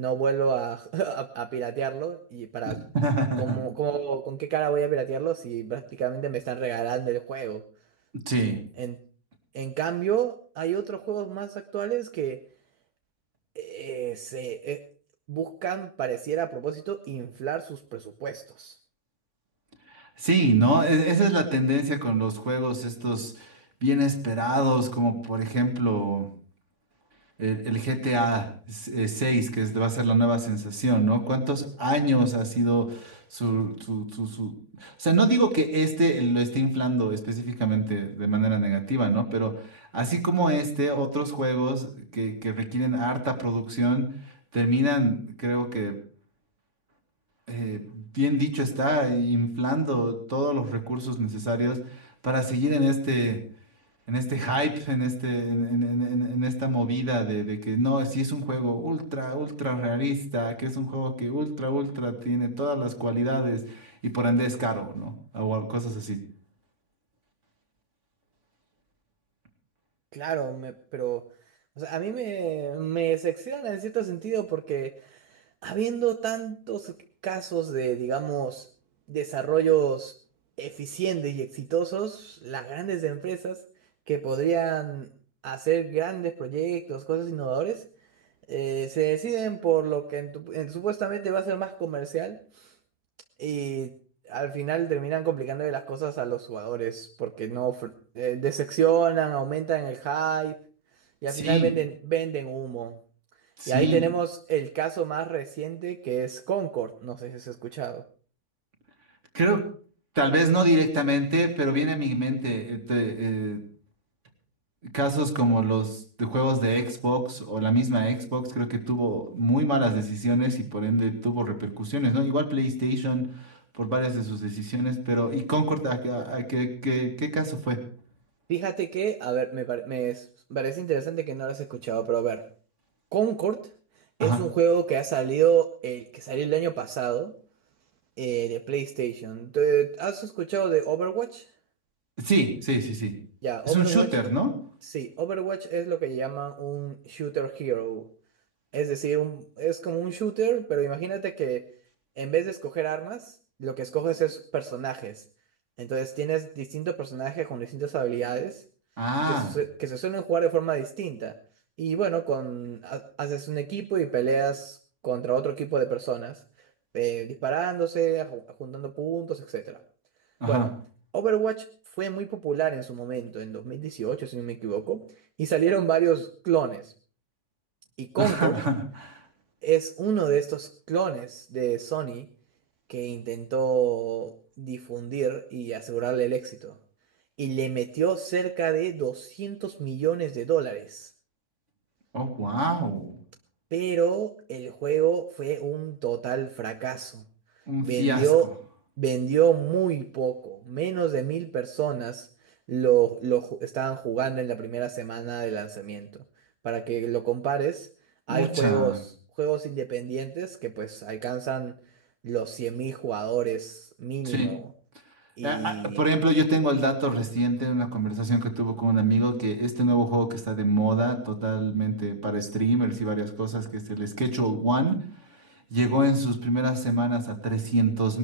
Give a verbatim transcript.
no vuelvo a, a, a piratearlo. Y para, como, como, ¿con qué cara voy a piratearlo si prácticamente me están regalando el juego? Sí, En, en cambio, hay otros juegos más actuales que eh, se eh, buscan, pareciera a propósito, inflar sus presupuestos. sí, ¿no? E- Esa es la tendencia con los juegos estos bien esperados, como por ejemplo el, el G T A seis, que es- va a ser la nueva sensación, ¿no? ¿Cuántos años ha sido su, su, su, su- O sea, no digo que este lo esté inflando específicamente de manera negativa, ¿no? Pero así como este, otros juegos que, que requieren harta producción terminan, creo que eh, bien dicho está, inflando todos los recursos necesarios para seguir en este, en este hype, en este, en, en- en- en esta movida de, de que no, si es un juego ultra, ultra realista, que es un juego que ultra, ultra tiene todas las cualidades y por ende es caro, ¿no? O cosas así. Claro, me- pero o sea, a mí me, me decepciona en cierto sentido porque habiendo tantos casos de, digamos, desarrollos eficientes y exitosos, las grandes empresas que podrían hacer grandes proyectos, cosas innovadores, eh, se deciden por lo que en tu- en- supuestamente va a ser más comercial y al final terminan complicándole las cosas a los jugadores porque no ofre- eh, decepcionan, aumentan el hype y al final Sí, venden, venden humo. Y ahí sí. tenemos el caso más reciente que es Concord, no sé si has escuchado. Creo, tal vez no directamente, pero viene a mi mente. Este, eh, casos como los de juegos de Xbox o la misma Xbox, creo que tuvo muy malas decisiones y por ende tuvo repercusiones, ¿no? Igual PlayStation por varias de sus decisiones, pero ¿y Concord a, a- a qué, qué- qué caso fue? Fíjate que, a ver, me, pare- me es- parece interesante que no lo has escuchado, pero a ver, Concord es un Ajá, juego que ha salido, el, que salió el año pasado eh, de PlayStation. ¿Te- ¿Has escuchado de Overwatch? sí, sí, sí, sí. Ya, Es un Overwatch, shooter, ¿no? sí, Overwatch es lo que llaman un shooter hero. Es decir, un- es como un shooter, pero imagínate que en vez de escoger armas, lo que escoges es personajes. Entonces tienes distintos personajes con distintas habilidades que Ah, se, que se suelen jugar de forma distinta. Y bueno, con, ha- haces un equipo y peleas contra otro equipo de personas, eh, disparándose, ju- juntando puntos, etcétera. Bueno, ajá, Overwatch fue muy popular en su momento, en dos mil dieciocho, si no me equivoco, y salieron varios clones. Y Concord es uno de estos clones de Sony que intentó difundir y asegurarle el éxito. Y le metió cerca de doscientos millones de dólares. oh, wow, Pero el juego fue un total fracaso. un fiasco. Vendió, vendió muy poco. Menos de mil personas lo, lo ju- estaban jugando en la primera semana de lanzamiento. Para que lo compares, hay Ucha, juegos, juegos independientes que pues alcanzan los cien mil jugadores sí. mínimo. Ah, ah, por Y ejemplo, yo tengo el dato reciente de una conversación que tuvo con un amigo que este nuevo juego que está de moda totalmente para streamers y varias cosas, que es el Schedule One, llegó en sus primeras semanas a trescientos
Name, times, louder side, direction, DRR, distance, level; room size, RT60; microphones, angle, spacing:
voice 1, 0.0-2.8 3.4-7.6 8.8-9.0 9.5-12.4 13.6-14.8 15.3-18.7 70.1-71.2 71.8-76.9 77.2-78.7 79.1-80.1 80.6-83.6 84.1-85.1 85.4-87.8 88.5-92.7 93.4-93.9 94.2-100.6 101.2-103.0 103.7-108.0 128.5-132.4 133.1-133.6 134.2-137.3 138.2-141.4 143.4-144.1 144.8-148.1 148.7-151.6 152.2-155.2 155.8-158.6 159.3-161.3 161.8-164.8 165.0-166.4 166.9-169.8 170.4-170.7 171.1-171.6 172.0-175.0 175.4-176.9 178.0-178.6 179.6-182.3 182.9-186.7 187.4-191.1 193.7-197.2 197.8-198.5 199.0-206.1 206.6-207.9 208.3-209.1 209.4-211.7 212.2-214.7 215.4-216.0, right 9 dB, 80° right, 8 dB, 1.4 m, -28 dB
voice 2, 2.6-3.6 8.3-8.6 19.9-26.3 27.4-34.5 34.8-44.1 44.5-46.0 47.5-53.4 54.1-66.2 101.3-101.7 103.6-104.0 109.3-109.6 110.2-113.6 114.9-127.8 134.2-134.4 142.2-143.1 143.6-144.5 159.0-159.5 170.4-170.7 178.2-179.2 192.1-193.2 197.7-198.2 208.3-209.0 214.2-214.5 215.4-225.0 225.7-228.2, right 2 dB, 50° right, 5 dB, 2.8 m, -25 dB
20.0 x 12.5 x 4.9 m, 0.42 s
omnidirectional pair, 1.6 m